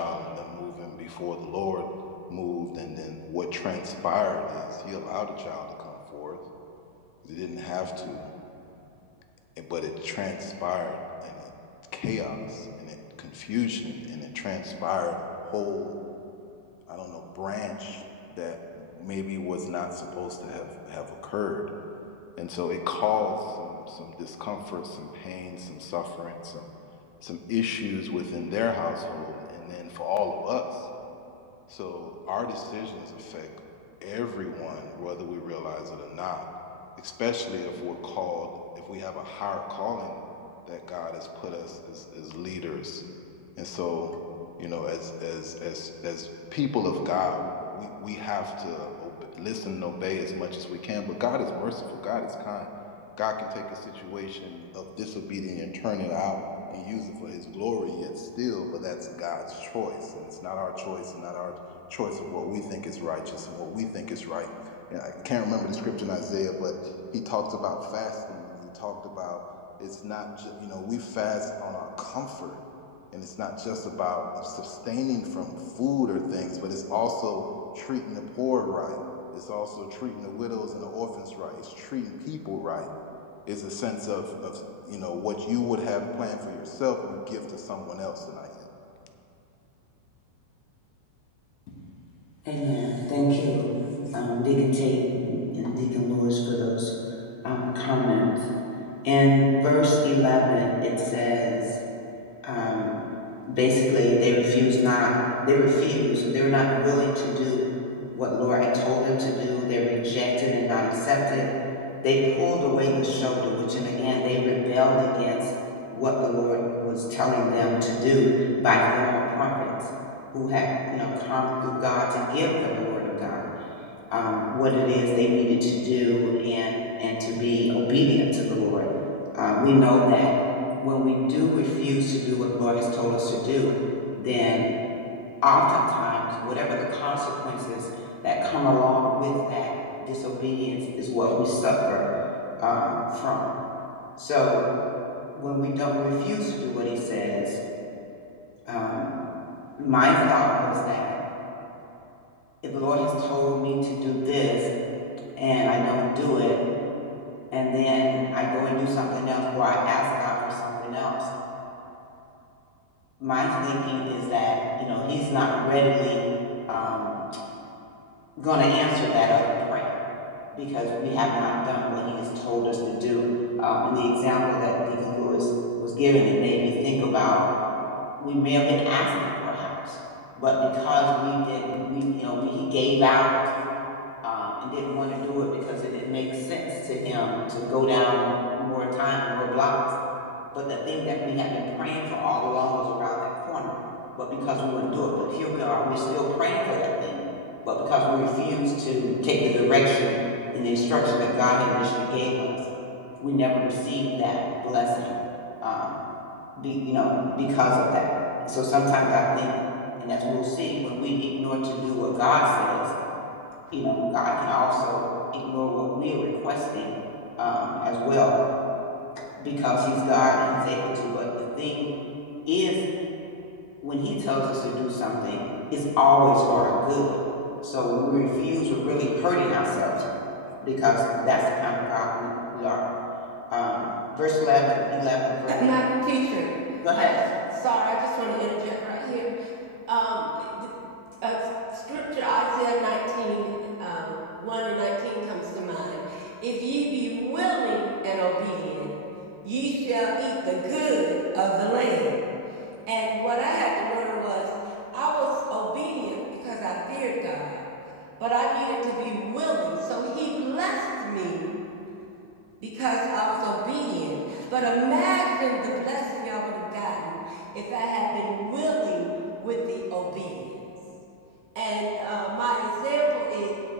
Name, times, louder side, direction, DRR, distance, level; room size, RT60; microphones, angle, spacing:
voice 1, 0.0-1.9 2.3-6.4 7.2-8.3 9.6-11.5 11.9-15.9 16.9-18.1 18.3-21.6 22.4-26.7 27.2-30.9 31.7-33.5 34.0-36.5 37.0-38.5 38.8-40.2 40.7-43.0 43.6-44.1 44.6-52.7 53.2-56.4 56.7-61.5 61.9-69.4 69.8-72.6 73.1-77.4 77.8-79.0 79.3-82.9 83.5-88.7, left 7 dB, 90° left, 5 dB, 3.0 m, -32 dB
voice 2, 92.5-93.7 94.1-96.9 97.4-98.5 99.0-101.6 102.4-102.9 103.5-105.2 105.5-107.6 108.1-111.5 112.0-115.5 115.9-119.7 120.3-123.4 124.1-128.9 129.3-130.3 130.8-133.7 134.2-134.7 135.4-137.9 138.2-139.7 140.1-142.0 142.6-143.5 144.2-144.7 145.3-147.6 148.7-149.2 149.8-151.2 152.6-154.7 155.4-156.6 157.5-161.3 163.2-166.2 166.7-167.1 168.4-169.9 170.5-173.3 173.6-175.5 175.8-177.4 178.2-180.0 180.4-183.3 184.2-189.8 190.5-193.7 194.2-197.2 197.6-200.2 200.5-202.6 203.2-205.1 205.6-206.0 206.6-208.1 208.5-209.5 210.0-212.9 213.7-215.1 215.3-216.9 217.4-218.4 219.4-221.9 222.5-222.8 223.8-225.4 225.7-227.2 227.6-230.0 230.6-232.9 233.5-235.7 236.8-237.1, left 2 dB, 70° left, -4 dB, 3.1 m, -24 dB
voice 3, 235.5-237.2 237.6-239.5 239.9-240.7 241.2-248.9 249.5-252.2 252.9-257.6 258.2-261.5 262.6-269.1 269.4-270.6 271.6-273.5, right 2 dB, 75° right, -3 dB, 2.6 m, -27 dB
17.0 x 9.0 x 2.3 m, 2.8 s
omnidirectional pair, 5.4 m